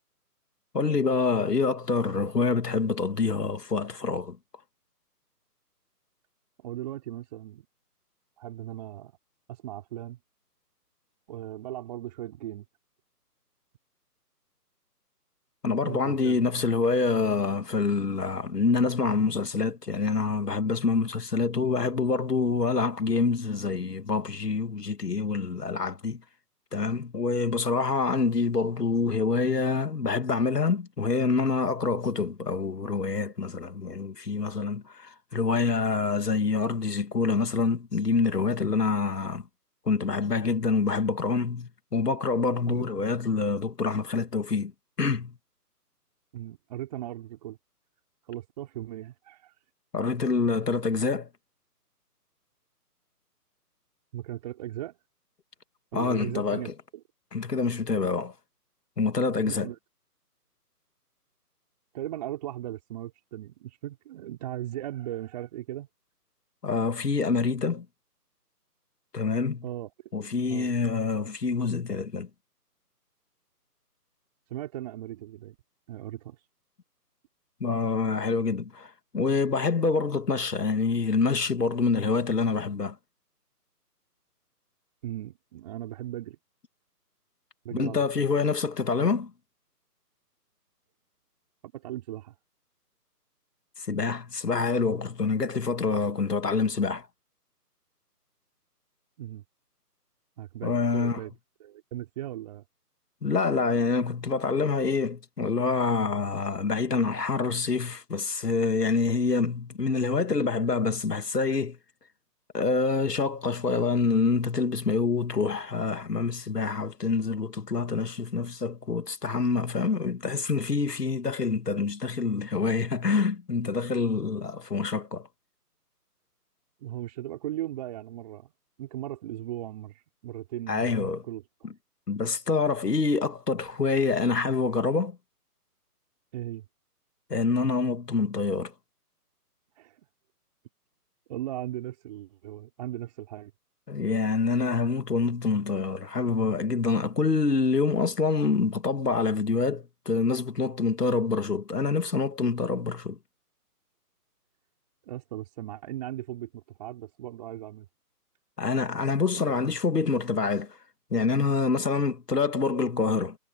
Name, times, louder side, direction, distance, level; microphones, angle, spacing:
voice 1, 0.7-4.4 15.6-26.2 26.7-39.4 39.9-44.7 45.0-45.4 49.9-51.3 55.9-56.6 57.3-58.3 59.0-59.7 66.6-67.9 69.1-69.6 70.1-72.3 77.6-83.0 87.7-89.3 93.8-97.1 100.6-101.2 103.2-111.8 112.5-125.3 130.7-131.2 131.6-131.7 132.1-135.2 137.3-138.7 143.9-153.2 158.6-160.8 161.1-163.4, left 4 dB, 75° left, 2.6 m, -26 dB
voice 2, 6.6-7.7 8.4-9.1 9.5-10.2 11.3-12.6 15.8-16.4 42.7-42.9 46.3-47.6 48.2-49.5 54.1-55.0 55.9-57.0 59.5-59.8 61.9-65.9 69.6-70.1 70.5-70.7 74.5-75.6 75.9-76.4 85.0-86.4 87.6-88.3 91.7-92.3 99.2-99.4 100.4-101.3 101.6-102.6 126.8-128.5 128.8-131.4 136.3-136.7 139.8-140.0 141.3-143.5 155.0-157.9 159.3-159.6, right 13 dB, 25° right, 4.6 m, -37 dB
figure-of-eight pair, 155°, 48 cm